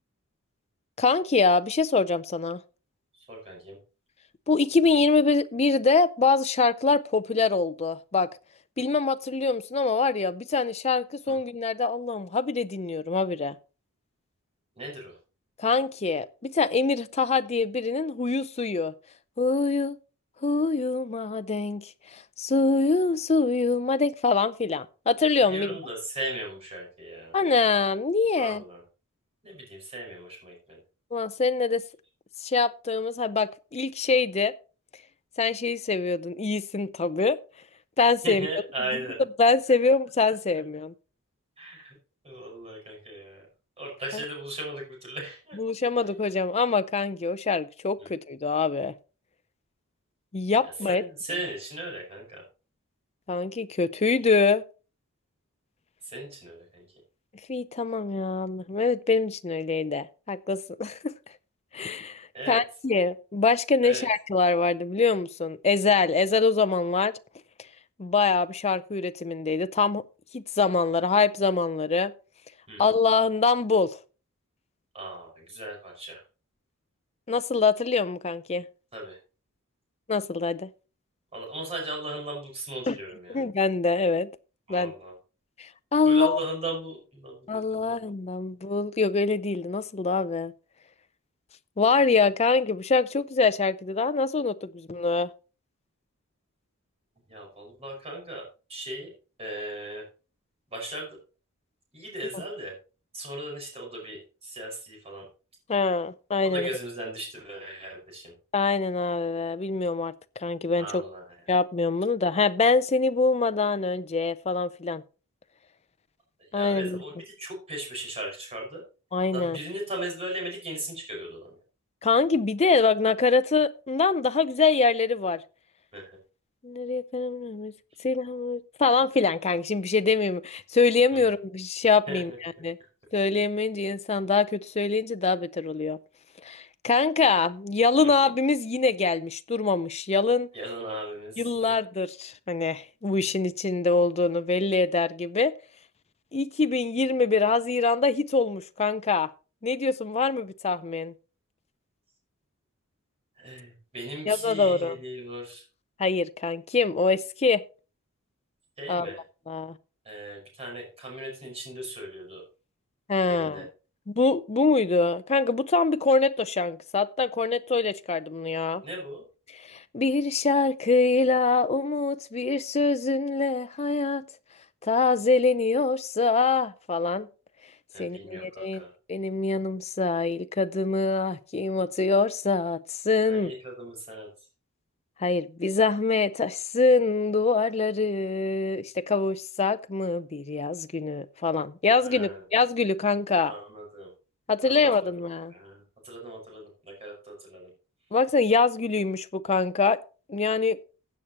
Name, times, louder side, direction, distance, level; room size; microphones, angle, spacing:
voice 1, 1.0-2.6 4.5-8.3 8.8-13.6 15.6-18.9 19.4-20.0 20.4-25.8 27.3-28.6 31.1-31.8 32.4-34.5 35.4-37.4 38.0-38.5 39.4-40.9 44.1-44.2 45.6-48.9 50.3-51.0 53.3-54.6 57.5-61.1 61.7-67.2 68.0-70.0 70.3-72.1 72.8-74.0 77.3-78.7 80.1-80.7 82.9-83.0 83.3-84.3 84.7-84.9 85.6-86.4 87.5-90.5 91.8-95.3 105.7-106.7 108.5-111.0 111.5-115.0 116.5-117.0 119.1-119.6 122.0-125.4 126.6-127.7 128.0-132.8 133.1-136.0 136.4-140.5 141.4-145.5 146.3-149.3 149.6-151.1 154.3-155.0 156.0-157.6 158.9-159.8 163.1-163.7 164.1-168.8 169.6-174.3 174.8-177.3 178.0-178.8 179.1-183.5 185.2-193.5 194.5-195.5 198.1-200.0 200.3-200.8, left 4 dB, 30° left, 0.5 m, -24 dB
voice 2, 3.2-3.8 11.3-11.4 14.8-15.2 25.4-27.4 28.4-28.8 29.4-30.8 38.2-39.2 41.6-41.9 42.2-43.4 43.8-45.6 48.0-48.1 50.9-52.4 56.0-56.8 62.3-62.6 63.8-64.1 72.7-73.0 74.9-76.2 78.9-79.2 81.3-83.4 84.7-85.1 86.0-87.9 97.3-98.4 98.7-99.1 99.4-100.1 100.7-101.2 101.9-102.7 103.1-105.3 106.4-108.3 110.8-111.2 116.5-118.8 119.3-121.5 125.9-126.2 127.9-128.0 131.1-131.2 132.1-132.4 132.8-132.9 138.0-138.1 140.5-141.8 153.4-155.6 158.8-159.2 160.0-162.4 163.2-163.6 168.8-169.2 177.9-178.9 183.3-184.3 192.0-192.4 193.4-194.1 194.6-194.9 195.5-197.7, right 1 dB, 30° right, 5.4 m, -37 dB
15.5 x 8.7 x 2.9 m
head